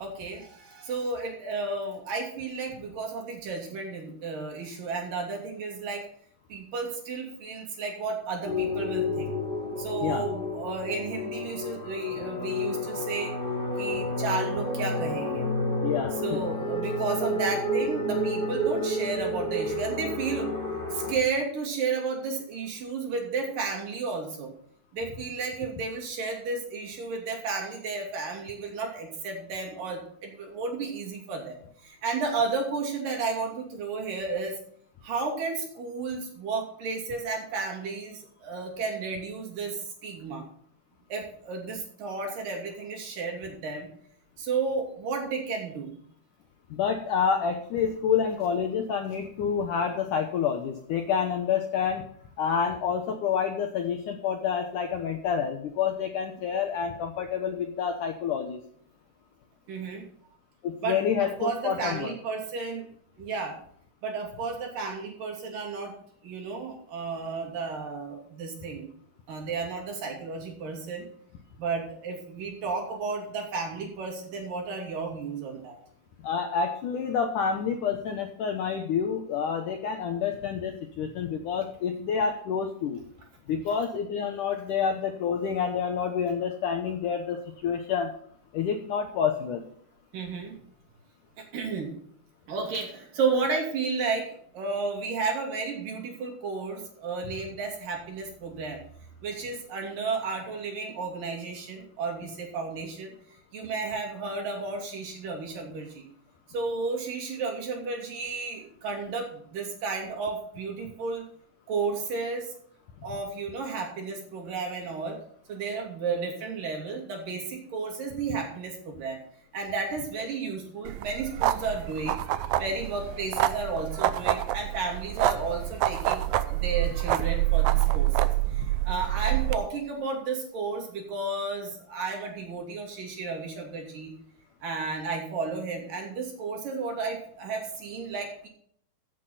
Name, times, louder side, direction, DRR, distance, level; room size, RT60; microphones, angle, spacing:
voice 1, 0.0-6.1 6.5-9.3 9.8-13.3 13.8-15.5 16.2-20.5 20.9-24.5 24.9-34.6 35.0-40.5 41.1-43.9 44.4-46.0 59.7-60.1 60.8-62.9 63.2-63.6 64.0-65.9 66.2-68.9 69.3-71.1 71.6-75.8 90.1-90.6 91.4-91.9 92.5-98.8 99.2-103.1 103.5-106.1 106.5-111.2 111.7-112.5 113.0-115.2 115.5-119.2 119.5-122.2 122.6-134.1 134.6-138.5, right 4 dB, 55° right, 1 dB, 4.1 m, -33 dB
sound 1, 8.4-21.1, left 1 dB, 20° left, 1.8 m, -30 dB
voice 2, 15.8-16.4 46.7-52.1 52.4-58.6 60.6-62.1 76.2-83.0 83.5-88.1 88.5-89.7 128.6-128.7, left 7 dB, 70° left, 4 dB, 2.0 m, -28 dB
sound 2, 120.8-129.6, right 15 dB, 85° right, 2.0 m, -27 dB
15.5 x 8.4 x 4.2 m, 0.63 s
omnidirectional pair, 4.9 m